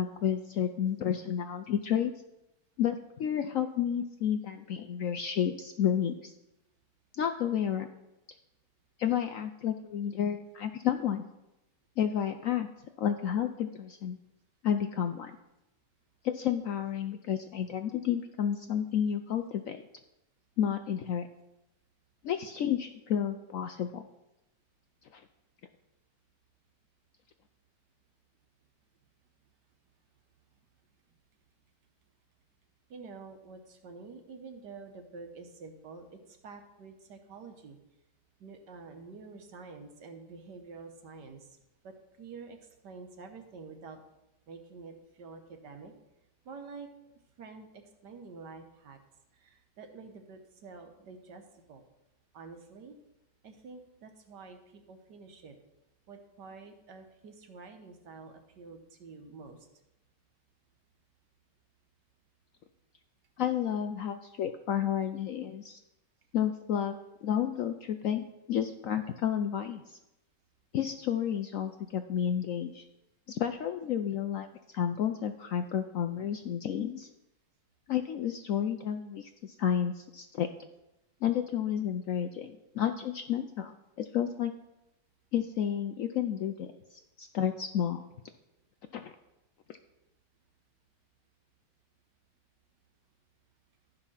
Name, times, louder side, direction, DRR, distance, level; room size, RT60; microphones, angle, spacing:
voice 1, 0.0-2.1 2.8-6.3 7.2-7.9 9.0-11.2 12.0-12.7 13.0-14.2 14.6-15.3 16.2-19.8 20.6-21.3 22.2-24.1 25.1-25.2 63.4-65.8 66.3-67.0 67.2-70.0 70.7-72.8 73.3-74.5 74.7-77.1 77.9-80.5 81.2-83.7 84.1-84.5 85.3-86.7 87.2-88.0 88.9-89.1, left 9 dB, 70° left, 7 dB, 0.8 m, -31 dB
voice 2, 32.9-37.8 38.4-41.6 41.8-42.6 42.8-44.0 44.5-45.9 46.5-46.9 47.4-49.0 49.3-51.8 52.3-53.0 53.4-55.6 56.1-59.7, right 4 dB, 70° right, 6 dB, 1.8 m, -48 dB
13.0 x 5.5 x 5.7 m, 0.93 s
omnidirectional pair, 1.9 m